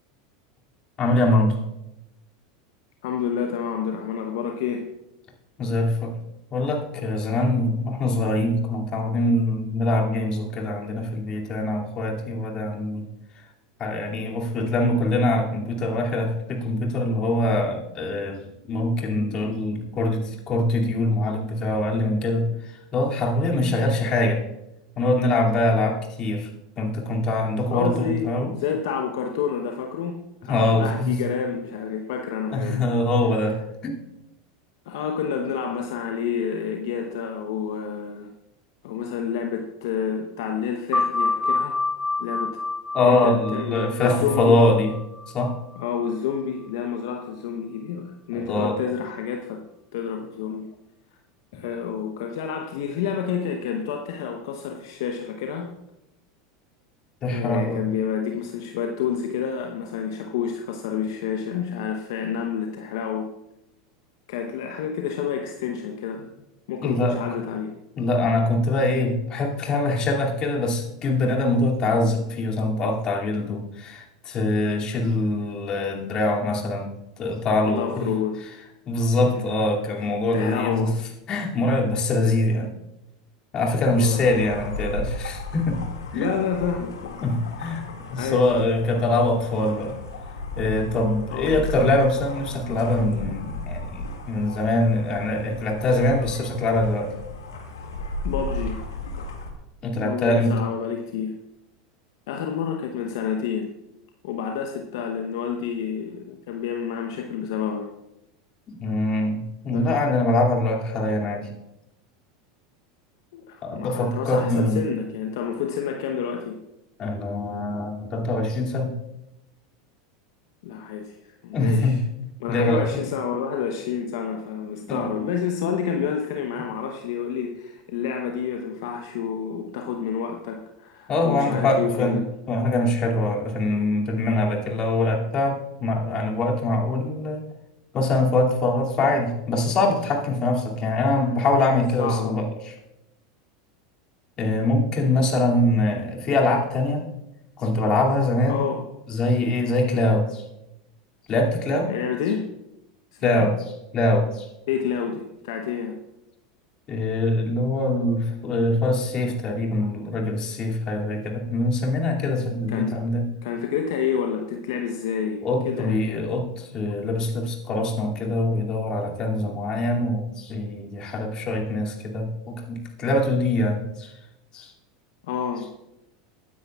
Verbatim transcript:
عامل ايه يا مندو؟ الحمد لله تمام عبد الرحمن، اخبارك ايه؟ زي الفل. بقول لك زمان واحنا صغيرين كنا متعودين نلعب جيمز وكده عندنا في البيت، انا واخواتي وولاد عمي. يعني المفروض نتلم كلنا على كمبيوتر واحد، في الكمبيوتر اللي هو آه، ممكن تقول كورت كورت ديو المعالج بتاعه أقل من كده، اللي هو حرفيا ما شغالش حاجة. ونقعد نلعب بقى ألعاب كتير. كنت كنت عندكم اه، برضه زي بتلعبوا؟ زي بتاع ابو كرتونه ده، فاكره؟ اه اه. واحد جيجا رام، مش عارف، فاكر انا الحاجات دي. هو ده. اه، كنا بنلعب مثلا عليه جاتا او او مثلا لعبه آه، بتاع اللي هي الفراخ دي، فاكرها؟ لعبه اللي هي اه، كانت بتاع الفراخ في الفضاء الزومبي. دي صح؟ اه، والزومبي اللي هي مزرعه الزومبي دي، ان انت تقعد اه. تزرع حاجات فتضرب الزومبي. آه، وكان في العاب كتير، في لعبه كده كانت كانت بتقعد تحرق وتكسر في الشاشه، فاكرها؟ آه، كان تحرق. بيبقى يديك مثلا شوية تولز كده، مثلا شاكوش تكسر بيه الشاشة، مش عارف نمل تحرقه. كانت حاجة كده شبه اكستنشن كده، ممكن مكنش لا عدت عليه. لا، انا كنت بقى ايه بحب لعبة شبه كده، بس تجيب بني ادم وتقعد تعذب فيه مثلا، تقطع جلده، تشيل دراعه مثلا، تقطع له. ظهره. بالظبط، اه كان الموضوع ايه تحرقه. مرعب بس لذيذ يعني. على فكرة أنا مش سادي يعني، ما تقلقش. لا لا، فاهم. بس هو عادي. كانت ألعاب أطفال بقى. إيه، طب إيه اه، أكتر لعبة مثلا نفسك تلعبها من يعني من زمان، يعني لعبتها زمان بس نفسك تلعبها دلوقتي؟ بابجي. أنت بابجي لعبتها نفسي إمتى؟ ألعبها بقالي كتير. آخر مرة كانت من سنتين، وبعدها سبتها لأن والدي كان بيعمل معايا مشاكل بسببها. مم. لا، أنا بلعبها دلوقتي حاليا عادي. ما انت مثلا حسب بفكرني. سنك، يعني انت المفروض سنك كام دلوقتي؟ أنا تلاتة وعشرين سنة. لا عادي. ماشي. ما انا ليه حاجه و20 بقى؟ سنه ولا واحد وعشرين سنه، فمستغرب. ماشي، بس والدي كان بيقعد يتخانق معايا، ما اعرفش ليه، يقول لي اللعبه دي ما تنفعش وبتاخد من وقتك اه، هو ومش عنده عارف ايه حق وكده. فعلا، هو حاجة مش حلوة عشان تدمنها، لكن لو لعبتها مع- يعني بوقت معقول، مثلا في وقت فراغ فعادي، بس صعب تتحكم في نفسك يعني. أنا بحاول أعمل كده بس ما صعب. بقدرش. آه، ممكن مثلا آه، في ألعاب تانية كنت بلعبها زمان، اه. زي إيه، زي كلاو. لعبت كلاو؟ لعبه ايه؟ كلاو. كلاو. ايه كلاودي بتاعت ايه؟ آه، اللي هو الف- الفار السيف تقريبا، الراجل السيف، حاجة زي كده مسمينها كده في البيت كان عندنا. كان فكرتها ايه، ولا بتتلعب ازاي قط كده يعني؟ بي قط لابس لبس قراصنة وكده، ويدور على كنز معين ويحارب شوية ناس كده، وكانت لعبة دي يعني. اه،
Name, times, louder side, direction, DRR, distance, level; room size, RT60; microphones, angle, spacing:
voice 1, 1.0-1.6 5.6-6.2 6.5-13.0 13.8-24.4 25.0-26.5 26.8-28.5 30.5-31.2 32.5-34.0 42.9-44.9 45.3-45.6 48.3-48.8 57.2-57.8 66.8-67.2 68.0-76.9 77.2-78.1 78.9-80.9 81.3-82.7 83.5-85.8 86.1-86.3 87.2-90.0 90.6-97.1 99.8-100.6 108.7-111.5 113.6-114.8 117.0-118.9 121.5-122.0 122.5-123.0 124.9-125.1 131.1-132.2 132.5-137.4 137.9-142.7 144.4-147.1 147.6-148.6 149.1-150.4 151.3-151.9 153.2-153.6 153.9-154.5 156.9-163.3 165.4-174.1 174.5-174.7, left 2 dB, 40° left, -1 dB, 2.5 m, -23 dB
voice 2, 3.0-4.9 14.5-14.8 27.7-32.8 33.3-33.5 34.9-38.3 38.8-41.8 42.2-42.6 43.0-44.6 45.8-49.6 49.9-50.7 51.5-55.7 57.3-63.3 64.3-66.3 66.7-67.7 77.6-78.4 79.2-79.5 80.3-80.9 83.9-84.2 86.1-87.2 88.1-88.4 91.3-91.6 98.2-98.8 100.0-101.3 102.3-103.7 104.2-107.9 109.7-110.0 113.3-116.6 120.6-122.0 122.4-132.2 139.0-139.2 141.2-141.4 142.0-142.4 148.5-148.9 151.9-152.5 153.1-153.5 154.7-156.0 162.7-163.0 163.4-165.9 175.3-175.7, left 7 dB, 70° left, 4 dB, 0.9 m, -29 dB
sound 1, 40.9-46.1, left 3 dB, 5° left, 0.4 m, -28 dB
sound 2, 83.8-99.5, left 2 dB, 85° left, 2.0 m, -35 dB
21.0 x 9.6 x 2.4 m, 0.89 s
hypercardioid pair, 90°, 2 cm